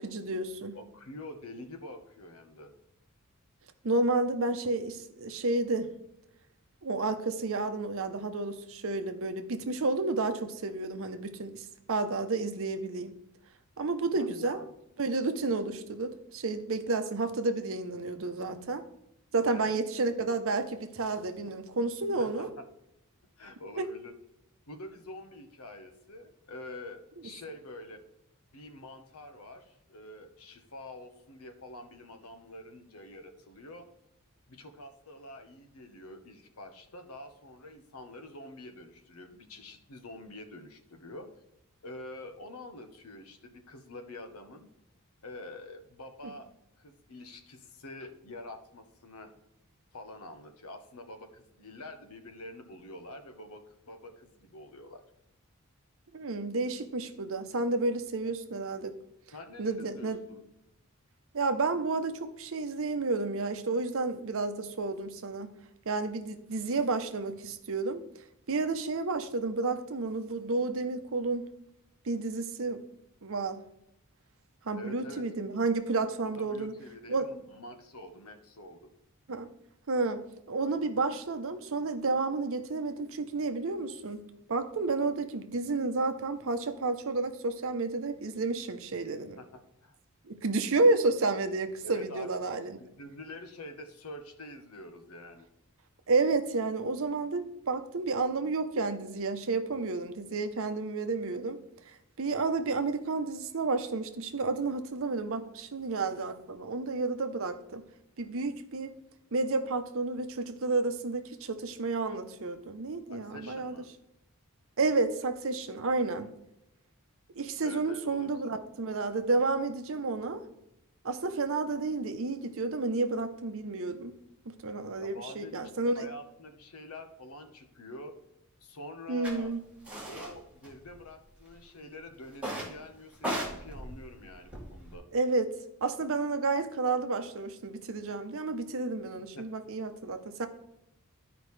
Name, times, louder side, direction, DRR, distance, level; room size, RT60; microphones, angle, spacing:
voice 1, 0.0-0.8 3.8-5.9 6.8-13.1 13.8-14.6 15.0-18.8 19.3-22.5 23.8-23.9 46.2-46.3 56.1-58.9 59.6-60.2 61.3-65.5 65.9-68.0 68.5-71.4 72.1-72.8 73.2-73.6 74.7-76.7 77.1-77.3 79.3-79.5 79.9-89.4 90.3-92.7 96.1-101.6 102.2-107.8 108.2-108.9 109.3-113.8 114.8-116.3 117.4-120.4 121.0-124.1 124.6-126.0 129.1-129.6 135.1-135.6 135.8-140.5, right 3 dB, 65° right, 9 dB, 0.8 m, -31 dB
voice 2, 0.7-2.7 14.2-14.7 19.4-19.7 22.2-22.5 23.4-24.1 24.7-28.0 28.5-33.9 34.5-41.3 41.8-44.7 45.2-46.5 46.8-49.3 49.9-55.0 58.2-58.6 59.3-60.4 74.8-75.3 76.2-78.9 89.4-90.0 91.8-92.3 92.7-95.5 113.1-113.9 117.6-118.6 125.0-128.1 128.6-129.6 130.1-135.0 139.3-139.5, left 1 dB, 75° left, 7 dB, 1.1 m, -46 dB
sound 1, 129.2-129.3 129.8-130.3 130.6-131.4 132.3-132.8 133.1-134.9, equal, 5° right, 2.0 m, -37 dB
12.5 x 5.1 x 3.3 m, 0.83 s
head